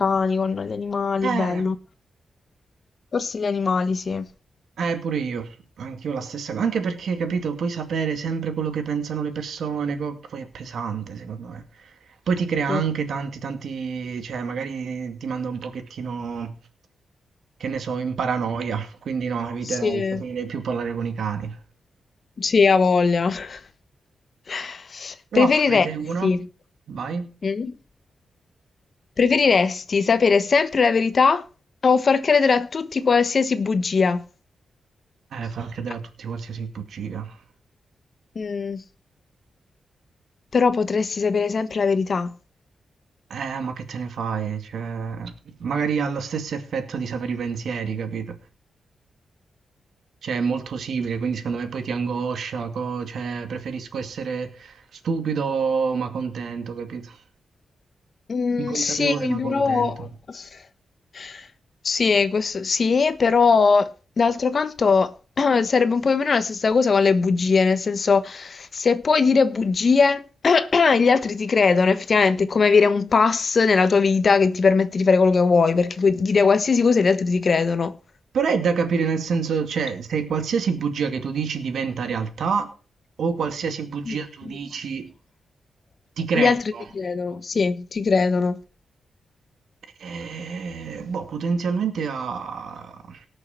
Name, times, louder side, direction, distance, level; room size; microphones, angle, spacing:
voice 1, 0.0-1.7 3.1-4.2 12.7-12.8 19.6-20.2 22.4-23.6 24.5-25.9 26.2-26.5 27.4-27.7 29.2-31.4 31.8-34.2 38.3-38.8 40.5-42.3 58.3-60.6 61.1-61.5 61.8-63.9 64.2-77.9 84.1-84.2 86.3-86.6 87.0-88.6, left 5 dB, 50° left, 1.2 m, -20 dB
voice 2, 1.2-1.7 4.8-11.9 12.3-16.5 17.6-21.6 25.3-26.3 26.9-27.3 35.3-37.4 43.3-45.3 45.6-48.4 50.2-57.2 58.6-59.9 78.3-82.7 83.2-85.1 86.2-86.8 90.0-93.3, right 6 dB, 75° right, 2.3 m, -28 dB
18.5 x 6.5 x 4.4 m
cardioid pair, 80°, 0 cm